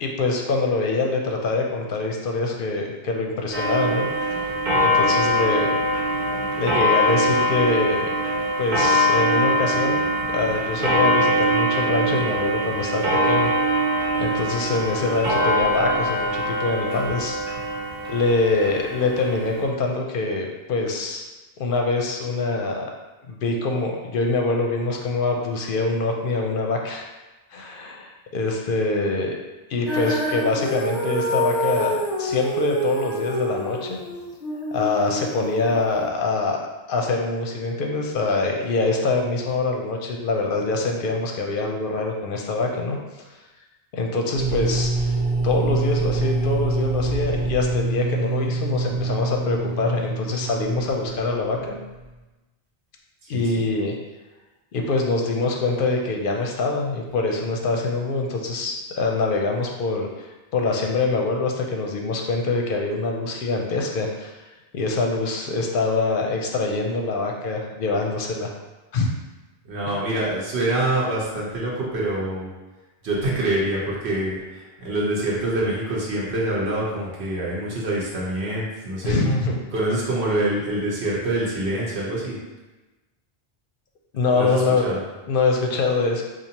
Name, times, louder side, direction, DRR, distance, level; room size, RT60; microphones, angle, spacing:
voice 1, 0.0-4.1 4.8-5.7 6.6-8.1 8.6-10.0 10.3-13.5 14.1-17.6 18.1-21.2 21.6-22.8 23.3-27.1 27.5-29.3 29.7-31.9 32.2-34.0 34.7-36.6 36.9-43.0 43.9-45.2 45.4-51.8 53.3-53.9 54.7-64.4 64.7-68.5 68.9-69.1 69.9-70.0 79.0-79.6 84.1-85.0 85.3-86.2, left 3 dB, 60° left, 1 dB, 0.7 m, -24 dB
Clock, 3.5-19.6, equal, 60° right, 1.0 m, -23 dB
Female singing, 29.9-36.1, equal, ahead, 0.8 m, -27 dB
sound 1, 44.3-52.1, right 3 dB, 40° right, 0.6 m, -26 dB
voice 2, 53.3-53.6 69.7-72.5 73.0-79.2 79.7-82.4 84.3-85.0, right 1 dB, 80° right, -6 dB, 1.1 m, -25 dB
4.4 x 2.6 x 2.8 m, 1.1 s
omnidirectional pair, 1.1 m